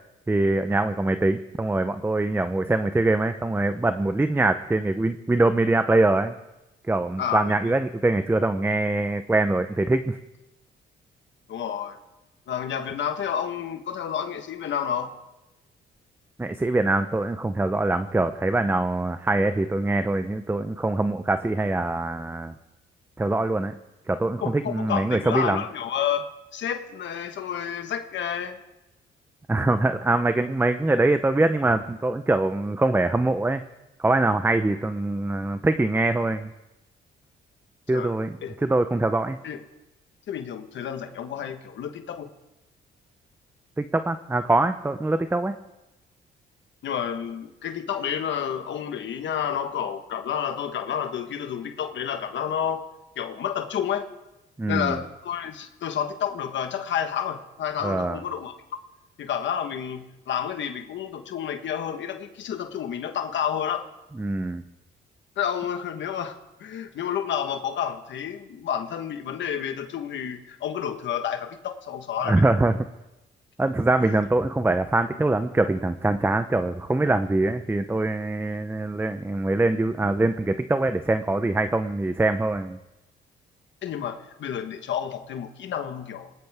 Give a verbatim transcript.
Thì ở nhà mình có máy tính, xong rồi bọn tôi nhờ ngồi xem người chơi game ấy, xong rồi bật một lít nhạc trên cái Windows Media Player ấy, kiểu làm nhạc u ét u ca ngày xưa, xong rồi nghe quen rồi, thấy thích. Đúng rồi. À, nhạc Việt Nam, thế ông có theo dõi nghệ sĩ Việt Nam nào không? Nghệ sĩ Việt Nam tôi cũng không theo dõi lắm, kiểu thấy bài nào hay ấy thì tôi nghe thôi, nhưng tôi cũng không hâm mộ ca sĩ hay là theo dõi luôn ấy. Kiểu tôi cũng không, không thích không mấy người showbiz lắm. Kiểu uh, sếp này, xong rồi Jack này. À, mấy cái mấy người đấy thì tôi biết, nhưng mà tôi cũng kiểu không phải hâm mộ ấy. Có bài nào hay thì tôi thích thì nghe thôi. Chứ Trời, tôi thế, chứ tôi không theo dõi. Thế, thế bình thường thời gian rảnh ông có hay kiểu lướt TikTok không? TikTok á? À có ấy, tôi cũng lướt TikTok ấy. Nhưng mà cái TikTok đấy là ông để ý nha, nó kiểu cảm giác là tôi cảm giác là từ khi tôi dùng TikTok đấy là cảm giác nó kiểu mất tập trung ấy. Ừ. Nên là tôi tôi xóa TikTok được uh, chắc hai tháng rồi, hai tháng rồi không có độ mở TikTok. Thì cảm giác là mình làm cái gì mình cũng tập trung này kia hơn, ý là cái, cái sự tập trung của mình nó tăng cao hơn á. Ừ. Thế ông nếu mà nếu mà lúc nào mà có cảm thấy bản thân bị vấn đề về tập trung thì ông cứ đổ thừa tại cả TikTok xong ông xóa lại. À, thực ra bình thường tôi cũng không phải là fan TikTok lắm, kiểu bình thường chán chán kiểu không biết làm gì ấy thì tôi lên mới lên à, lên từng cái TikTok ấy để xem có gì hay không thì xem thôi. Thế nhưng mà bây giờ để cho ông học thêm một kỹ năng kiểu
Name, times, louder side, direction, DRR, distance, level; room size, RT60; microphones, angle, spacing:
voice 1, 0.3-6.3 6.9-10.2 16.4-22.5 23.2-23.7 24.1-25.6 29.5-33.6 34.0-36.5 37.9-39.4 43.8-45.5 54.6-55.0 57.8-58.2 64.2-64.6 72.3-72.8 73.6-82.8, right 2 dB, 10° right, 10 dB, 0.7 m, -23 dB
voice 2, 7.2-7.7 11.5-12.0 12.5-15.1 24.4-26.3 26.5-28.5 29.6-29.7 37.9-38.1 38.4-38.5 39.4-39.6 40.3-42.3 46.8-52.8 53.2-54.1 54.7-58.5 59.2-63.9 65.4-72.4 74.0-74.2 83.8-86.3, left 8 dB, 70° left, 7 dB, 1.4 m, -30 dB
19.0 x 18.5 x 3.6 m, 0.95 s
cardioid pair, 90°, 20 cm